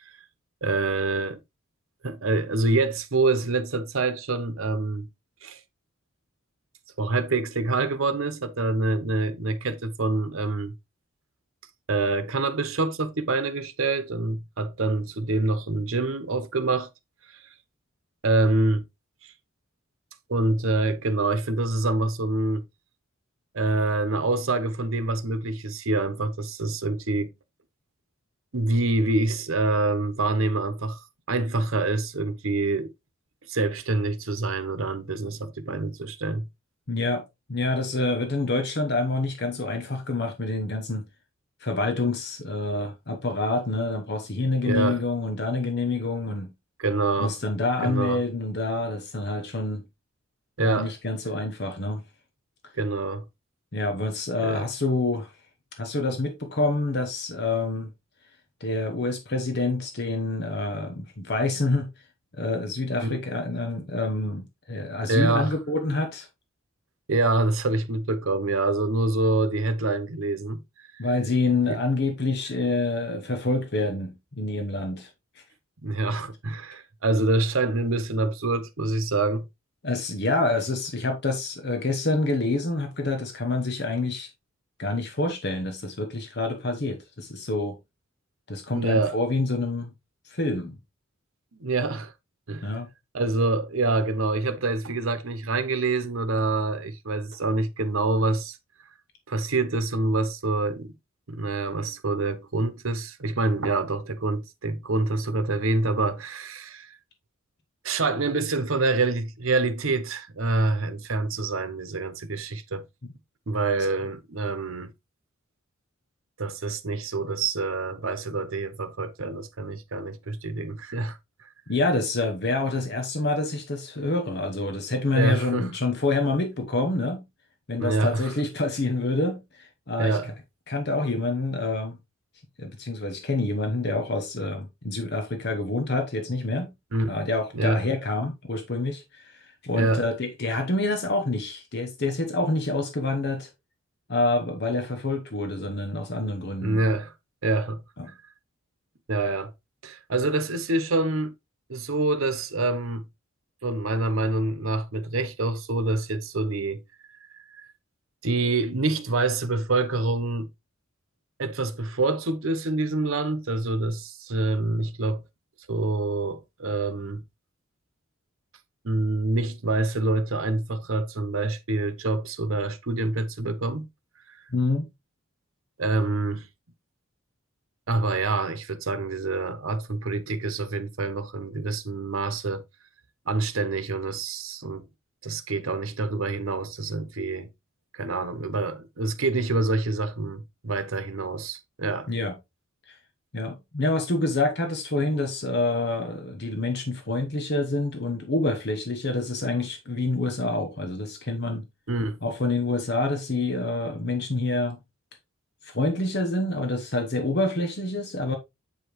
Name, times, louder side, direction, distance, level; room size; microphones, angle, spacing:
voice 1, 0.6-1.4 2.0-5.1 5.4-5.6 7.0-10.7 11.9-16.9 17.3-17.5 18.2-18.9 20.3-22.6 23.5-27.3 28.5-31.0 31.3-32.9 33.5-36.4 44.6-45.0 46.8-47.4 47.8-48.2 50.6-50.9 52.8-53.2 54.4-54.7 63.0-63.2 65.1-65.5 67.1-70.6 71.7-71.8 75.8-79.5 88.7-89.1 91.5-92.1 92.5-92.7 93.1-98.6 99.3-100.9 101.3-107.0 107.8-112.8 113.5-114.9 116.4-121.2 125.1-125.7 127.8-128.3 130.0-130.3 136.9-137.2 137.5-137.8 139.8-140.0 146.6-147.1 147.4-147.8 149.1-149.5 149.8-151.3 151.7-153.0 153.6-156.8 157.6-157.7 158.2-160.5 161.4-165.2 165.7-167.2 168.8-173.8 175.8-176.5 177.9-182.6 183.3-184.9 185.2-187.5 187.9-192.1 201.9-202.2, right 2 dB, 75° right, 1.0 m, -26 dB
voice 2, 36.9-37.2 37.5-41.0 41.6-46.5 47.2-49.8 50.6-52.0 53.7-55.3 55.8-57.9 58.6-61.9 62.3-66.3 71.0-75.1 75.4-75.5 79.8-84.3 84.8-87.8 88.5-89.9 90.2-90.8 92.6-92.9 121.7-127.2 127.7-130.2 130.7-132.0 132.6-136.7 137.1-143.5 144.1-146.8 174.5-174.9 192.1-192.3 192.9-193.0 193.3-201.6 202.2-204.8 205.6-208.3, left 2 dB, 55° left, 1.0 m, -27 dB
8.4 x 5.2 x 3.1 m
head